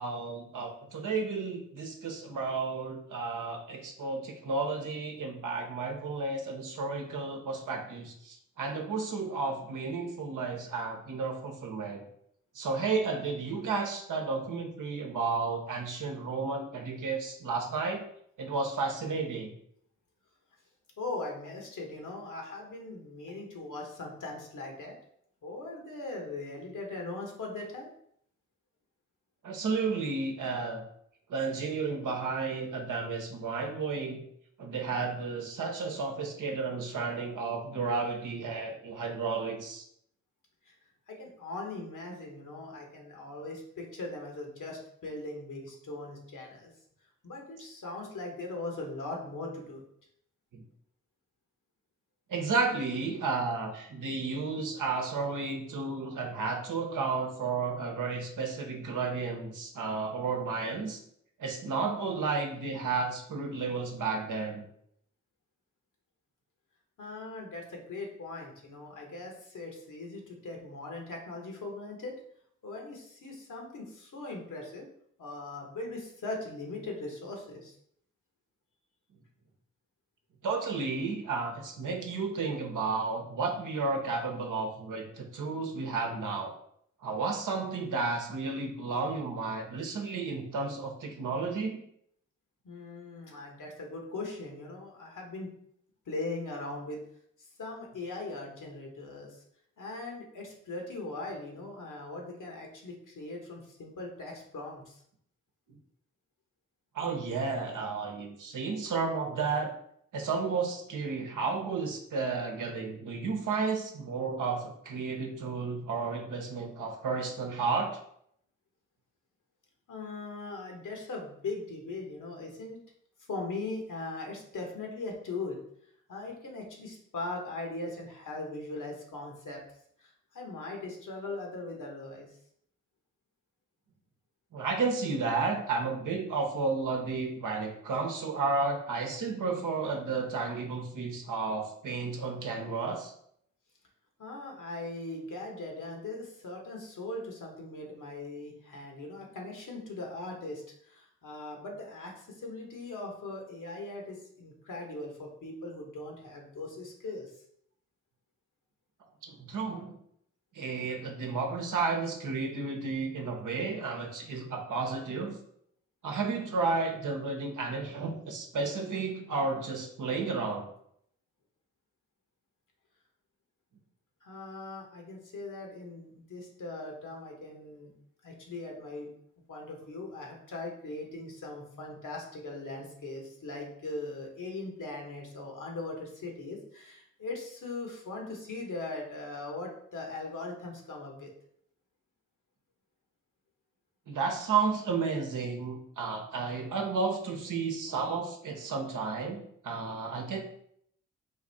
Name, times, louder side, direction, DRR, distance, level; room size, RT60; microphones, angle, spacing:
voice 1, 0.0-12.0 12.5-18.0 18.4-19.5 29.4-30.9 31.3-34.2 34.6-39.8 50.5-50.6 52.3-61.0 61.4-64.6 80.4-86.5 87.0-91.8 106.9-109.7 110.1-118.0 134.5-143.1 159.2-159.9 160.5-165.4 166.0-170.7 194.1-200.4, right 4 dB, 70° right, 3 dB, 0.9 m, -32 dB
voice 2, 21.0-24.9 25.4-27.9 40.7-40.8 41.1-46.7 47.2-49.8 67.0-72.1 72.6-74.9 75.2-77.7 92.6-95.5 96.1-97.0 97.4-99.4 99.8-105.0 119.9-122.8 123.3-125.6 126.1-129.6 130.0-132.3 144.2-157.3 174.2-177.9 178.2-179.1 179.5-191.3, left 2 dB, 70° left, 1 dB, 1.3 m, -40 dB
4.0 x 2.5 x 4.1 m, 0.67 s
supercardioid pair, 40°, 32 cm